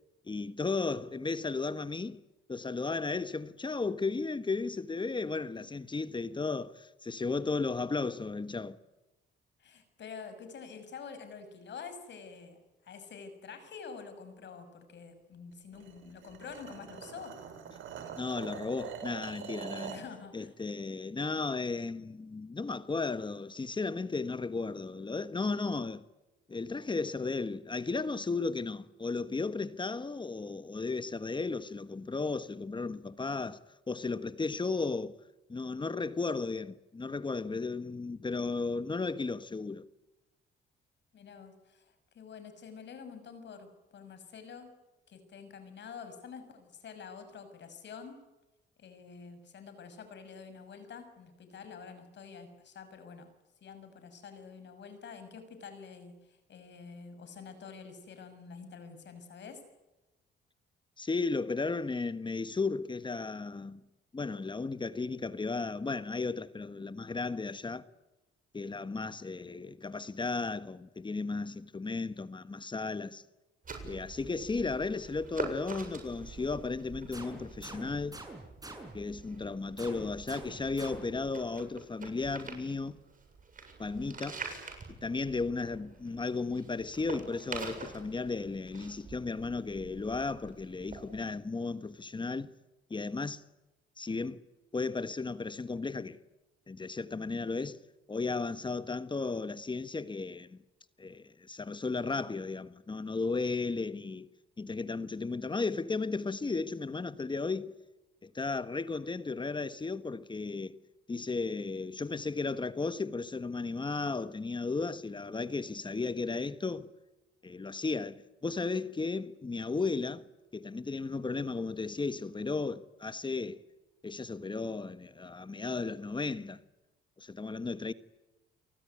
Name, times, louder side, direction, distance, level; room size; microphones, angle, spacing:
voice 1, 0.2-2.2 2.5-8.8 18.2-20.0 20.3-26.0 26.5-33.6 33.9-35.2 35.5-39.8 61.0-63.8 64.1-67.8 68.5-73.2 73.8-78.2 78.9-83.0 83.8-84.4 85.0-92.5 92.9-93.4 94.0-94.4 94.7-96.2 96.7-97.8 98.1-100.6 101.0-104.3 104.6-107.7 108.2-110.7 111.1-116.9 117.4-120.2 120.5-123.6 124.0-126.6 127.2-127.9, left 3 dB, 25° left, 1.3 m, -34 dB
voice 2, 9.6-17.3 19.9-20.5 41.1-44.7 45.1-48.2 48.8-53.3 53.6-59.6, left 6 dB, 65° left, 6.3 m, -47 dB
sound 1, 15.7-20.1, right 7 dB, 80° right, 5.3 m, -44 dB
sound 2, 73.6-91.2, right 4 dB, 45° right, 7.4 m, -46 dB
sound 3, 77.1-79.2 79.8-81.3, right 2 dB, 20° right, 7.4 m, -47 dB
29.5 x 19.0 x 9.7 m
cardioid pair, 90°, 20 cm